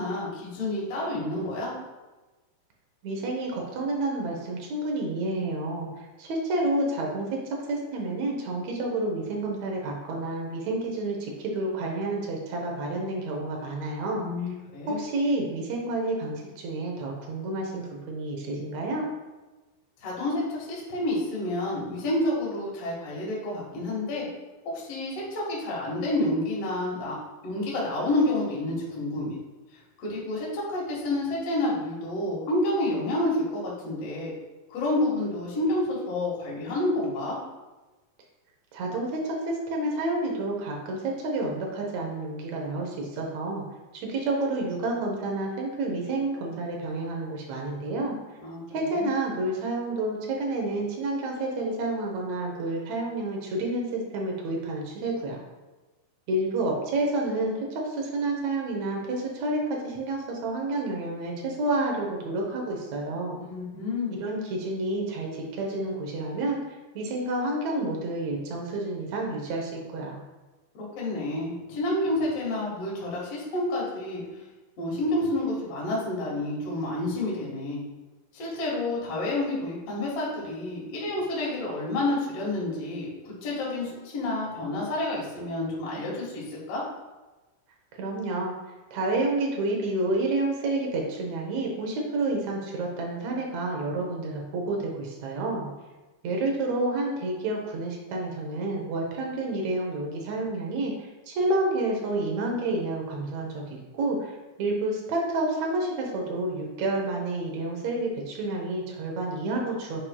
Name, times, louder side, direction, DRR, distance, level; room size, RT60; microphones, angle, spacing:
voice 1, 0.0-1.7 14.1-15.0 20.0-24.3 24.7-27.2 27.4-29.4 30.0-34.3 34.7-37.4 48.4-49.1 63.4-64.2 70.7-74.2 74.8-77.8 78.3-86.8, left 1 dB, 50° left, -6 dB, 2.4 m, -29 dB
voice 2, 3.0-14.3 14.9-19.1 38.7-43.6 43.9-48.2 48.7-55.4 56.3-63.4 64.1-66.6 66.9-70.2 88.0-88.5 88.9-95.7 96.2-104.3 104.6-110.0, right 2 dB, 65° right, 0 dB, 1.9 m, -29 dB
8.9 x 5.1 x 2.3 m, 1.2 s
omnidirectional pair, 4.2 m